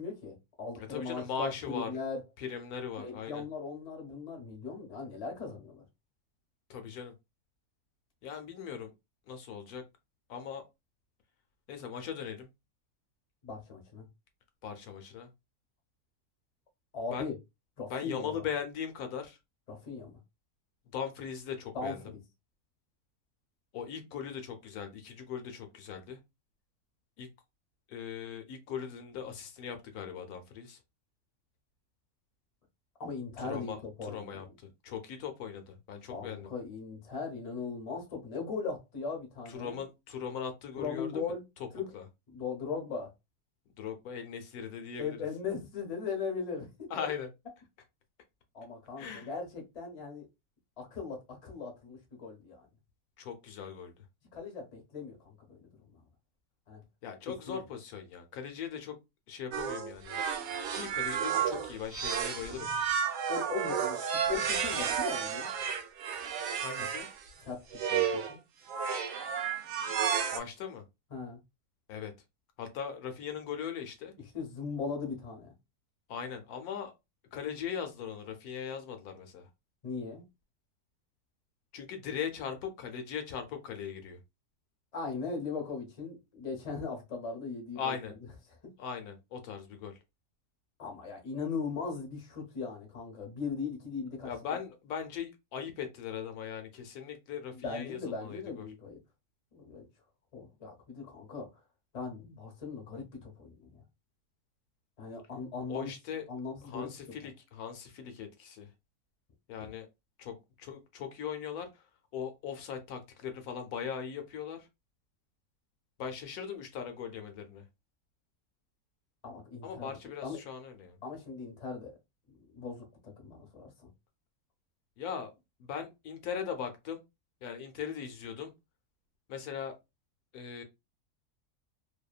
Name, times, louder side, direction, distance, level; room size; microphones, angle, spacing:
voice 1, 0.0-2.2 3.0-5.8 13.4-14.1 16.9-17.3 17.8-18.5 19.7-20.1 21.7-22.2 33.0-34.5 36.0-39.8 40.8-41.4 41.7-41.9 42.3-43.1 45.0-47.1 48.5-50.3 50.8-52.7 54.3-55.9 56.7-56.8 57.5-57.6 63.3-65.5 66.8-66.9 67.4-67.6 67.9-68.4 71.1-71.4 74.2-75.5 79.8-80.2 84.9-88.0 88.6-88.7 90.8-94.3 97.5-99.0 99.5-99.9 100.3-101.5 101.9-103.8 105.0-105.9 106.3-106.9 107.2-107.3 119.2-119.9 120.2-120.4 121.0-121.9 122.3-123.9, left 5 dB, 35° left, 0.6 m, -39 dB
voice 2, 0.8-1.9 2.4-3.4 6.7-7.1 8.2-8.9 9.3-9.8 10.3-10.6 11.7-12.5 14.6-15.3 17.1-17.3 17.9-19.4 20.9-22.0 23.7-26.2 27.2-27.3 27.9-30.8 33.4-36.5 39.5-41.3 41.9-42.0 43.8-45.2 46.9-47.3 49.0-49.3 53.2-53.9 57.0-59.0 59.3-60.2 60.7-62.7 66.6-67.1 70.3-70.8 71.9-72.1 72.6-74.1 76.1-76.9 77.3-79.5 81.7-84.2 87.8-88.1 88.8-90.0 94.2-98.7 105.7-106.3 106.6-108.7 109.5-109.9 110.2-111.8 112.1-114.7 116.0-117.6 119.6-121.0 125.0-125.3 125.6-127.0 127.4-128.5 129.3-129.8 130.3-130.6, left 7 dB, 75° left, 1.1 m, -39 dB
sound 1, 59.5-67.1 67.7-68.3 68.7-70.4, right 7 dB, 70° right, 0.9 m, -32 dB
2.7 x 2.2 x 2.3 m
omnidirectional pair, 1.6 m